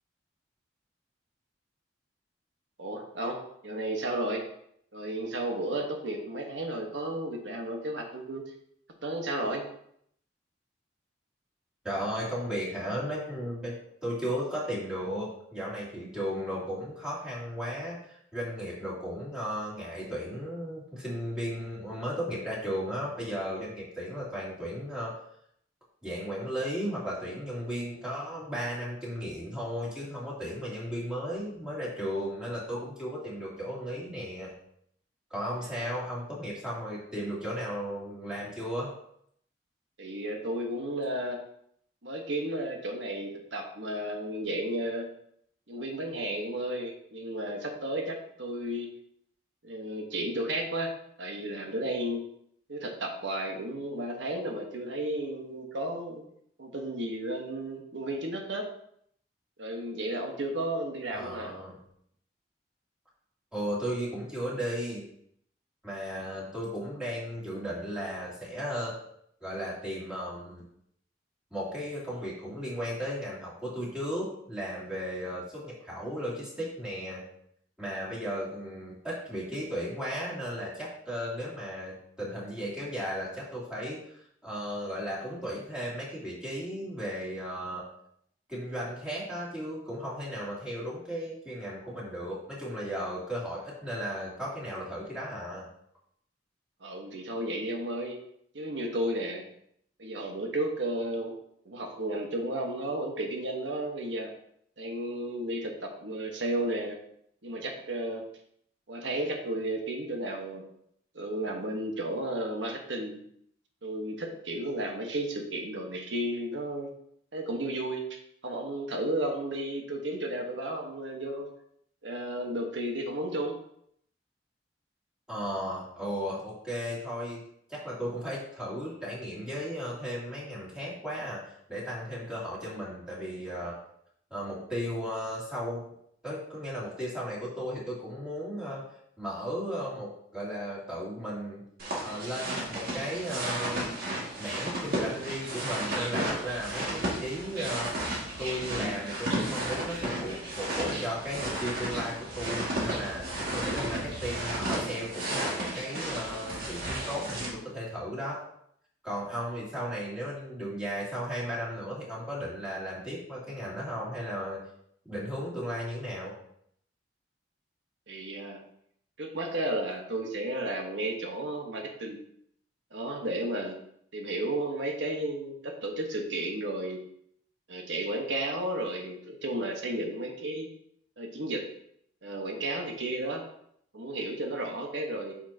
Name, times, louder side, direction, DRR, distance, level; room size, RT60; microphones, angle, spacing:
voice 1, 2.8-3.4 3.6-4.4 4.9-8.4 9.0-9.6 40.0-41.4 42.0-45.1 45.7-48.9 49.6-50.9 51.2-52.2 52.7-56.2 56.6-58.6 59.6-61.5 96.8-98.2 98.5-99.5 100.0-101.3 101.6-104.3 104.8-107.0 107.4-108.2 108.9-110.6 111.1-113.2 113.8-116.9 117.3-118.0 118.4-121.5 122.0-123.5 168.1-168.6 169.2-172.2 172.9-173.8 174.1-177.0 177.7-180.7 181.2-181.6 182.2-183.4 183.9-185.3, right 1 dB, 85° right, 2 dB, 1.4 m, -33 dB
voice 2, 11.8-13.7 14.0-25.1 26.0-34.5 35.3-38.9 61.1-61.8 63.5-65.0 65.8-68.9 69.4-70.6 71.5-77.2 77.8-84.0 84.4-87.8 88.5-95.7 125.3-127.4 127.7-133.8 134.3-135.8 136.2-138.8 139.2-141.6 142.0-143.8 144.4-147.9 148.4-158.4 159.0-164.6 165.0-166.3, equal, 5° right, -8 dB, 2.9 m, -35 dB
sound 1, 141.8-157.5, right 1 dB, 55° right, 2.3 m, -33 dB
9.0 x 5.8 x 2.9 m, 0.70 s
head